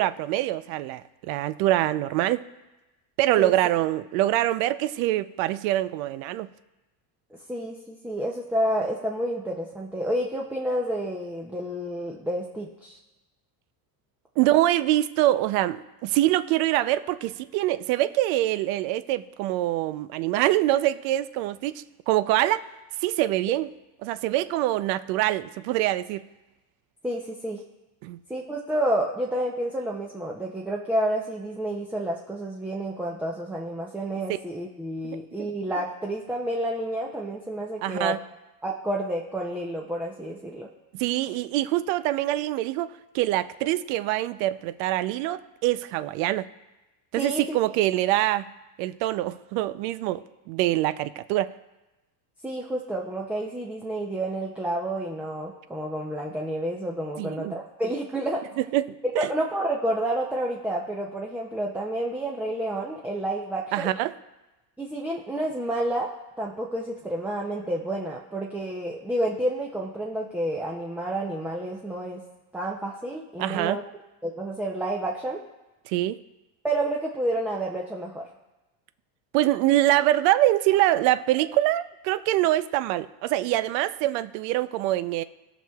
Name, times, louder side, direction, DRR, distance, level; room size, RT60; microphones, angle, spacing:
voice 1, 0.0-2.5 3.2-6.5 14.4-22.6 23.0-23.7 24.0-26.2 28.0-28.2 37.8-38.2 40.9-46.5 47.1-48.5 48.8-51.5 57.2-57.6 58.7-59.3 63.7-64.1 73.4-73.8 75.9-76.2 79.3-85.2, right 15 dB, 75° right, 14 dB, 0.6 m, -24 dB
voice 2, 7.5-13.0 27.0-27.6 28.3-38.2 38.6-40.7 47.2-47.6 52.4-58.4 59.2-63.9 64.8-66.1 66.4-72.2 72.5-73.8 74.2-75.4 76.6-78.3, right 1 dB, 5° right, -2 dB, 0.5 m, -29 dB
17.5 x 6.0 x 2.3 m, 1.0 s
supercardioid pair, 125°, 49 cm